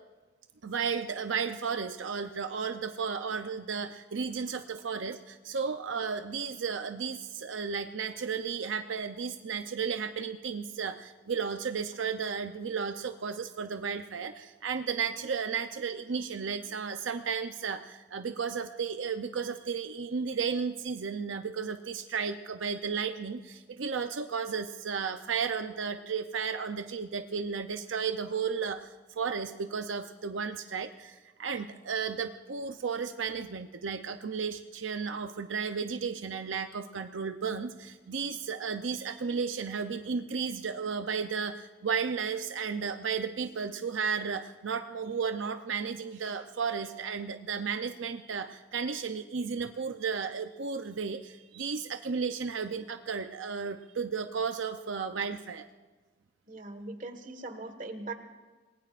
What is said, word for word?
wild uh, wild forest, or all the for all the regions of the forest. So uh, these uh, these uh, like naturally happen these naturally happening things uh, will also destroy the will also causes for the wildfire. And the natural natural ignition, like some, sometimes uh, uh, because of the uh, because of the in the raining season, uh, because of the strike by the lightning, it will also causes uh, fire on the tree fire on the tree that will uh, destroy the whole uh, forest because of the one strike. And uh, the poor forest management, like accumulation of dry vegetation and lack of control burns, these uh, these accumulation have been increased uh, by the wildlife and uh, by the peoples who are uh, not who are not managing the forest, and the management uh, condition is in a poor uh, poor way. These accumulation have been occurred uh, to the cause of uh, wildfire. Yeah, we can see some of the impact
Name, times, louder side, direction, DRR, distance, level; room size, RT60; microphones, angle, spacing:
voice 1, 0.6-55.6, right 6 dB, 80° right, 7 dB, 0.6 m, -34 dB
voice 2, 56.5-58.1, right 2 dB, 40° right, 6 dB, 1.7 m, -40 dB
27.5 x 20.5 x 2.5 m, 1.3 s
head